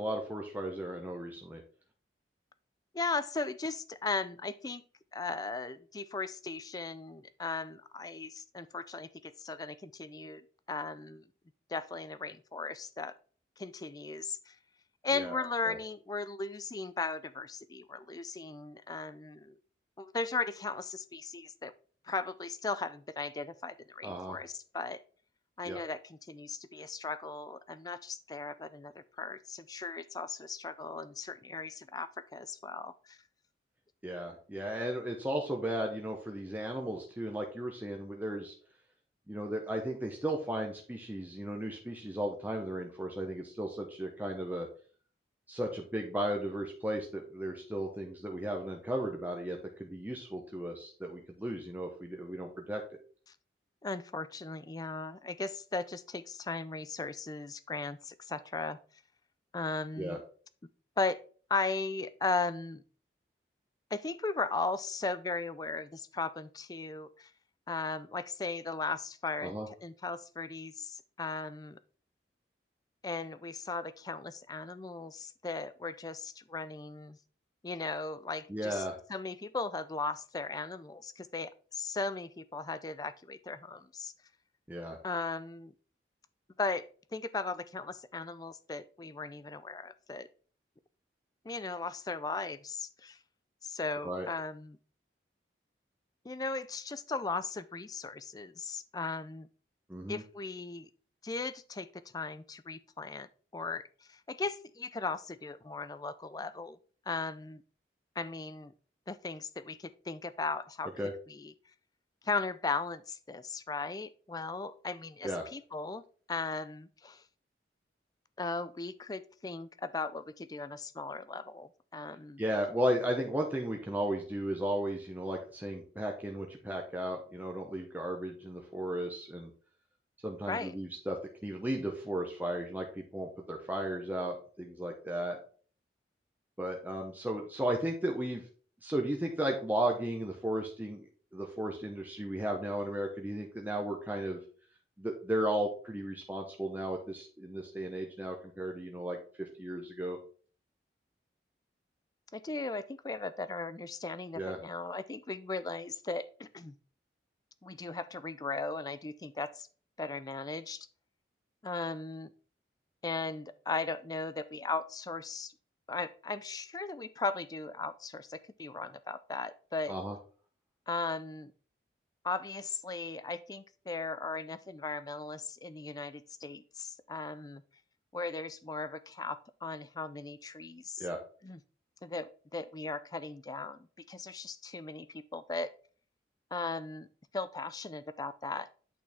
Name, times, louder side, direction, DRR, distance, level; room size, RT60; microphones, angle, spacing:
voice 1, 0.0-1.6 15.1-15.8 24.0-24.4 25.6-25.8 34.0-38.5 39.3-44.7 45.5-52.8 60.0-60.2 69.4-69.7 78.5-79.0 84.7-85.0 94.0-94.3 99.9-100.2 111.0-111.1 115.2-115.4 122.4-129.5 130.2-135.4 136.6-138.5 138.8-141.0 141.3-144.4 145.0-150.2 154.4-154.6 169.9-170.2 181.0-181.2, right 1 dB, 10° right, 1 dB, 0.8 m, -35 dB
voice 2, 2.9-4.8 5.1-11.2 11.7-13.1 13.6-14.6 15.0-19.6 20.0-21.7 22.0-25.0 25.6-33.2 53.8-58.8 59.5-60.2 61.0-61.2 61.5-62.8 63.9-67.3 67.7-69.5 69.8-71.8 73.0-77.2 77.6-84.1 85.0-85.7 86.6-86.9 87.1-90.3 91.4-93.2 93.6-94.8 96.2-99.5 100.1-100.9 101.2-103.3 103.5-106.8 107.1-107.6 108.2-108.7 109.1-110.9 111.3-111.5 112.2-116.0 116.3-117.2 118.4-122.4 130.5-130.7 152.3-156.8 157.6-159.7 160.0-160.9 161.6-162.3 163.0-165.5 165.9-169.9 170.9-171.5 172.2-177.6 178.1-181.1 181.4-181.6 182.0-183.8 184.1-185.7 186.5-187.1 187.3-188.7, left 3 dB, 20° left, 14 dB, 0.3 m, -37 dB
8.6 x 4.4 x 3.4 m, 0.42 s
head